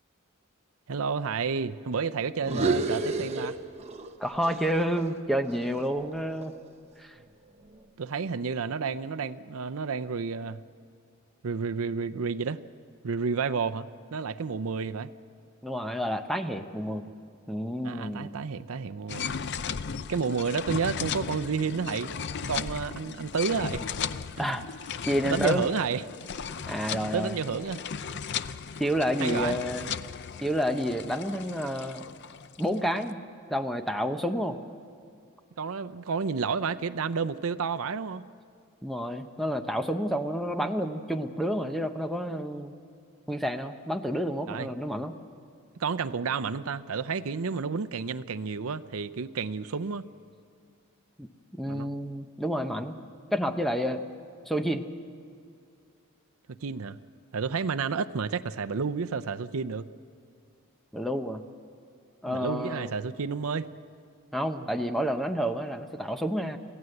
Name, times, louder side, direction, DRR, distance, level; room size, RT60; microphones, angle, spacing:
voice 1, 0.9-3.6 8.0-10.6 11.4-12.6 13.0-15.1 17.8-19.3 20.1-22.1 22.4-23.8 25.2-26.0 27.0-27.8 29.2-29.6 35.6-38.2 44.5-44.7 45.8-50.0 51.6-51.9 56.5-57.0 57.3-59.9 62.3-63.7, right 5 dB, 75° right, 11 dB, 0.6 m, -30 dB
sound 1, 2.4-4.1 4.4-6.7, right 2 dB, 30° right, 0.9 m, -31 dB
voice 2, 4.2-6.5 7.0-7.1 15.6-17.1 17.5-18.3 24.4-24.7 25.1-25.6 26.7-27.3 28.8-29.9 30.4-32.0 32.6-33.2 33.5-34.6 38.8-42.7 43.3-45.1 51.2-51.3 51.5-53.0 53.3-54.0 54.5-54.8 60.9-61.4 62.2-62.9 64.3-66.6, equal, ahead, 7 dB, 0.8 m, -29 dB
sound 2, 19.1-33.0, left 6 dB, 50° left, 0.5 m, -36 dB
26.0 x 16.0 x 7.8 m, 2.3 s
head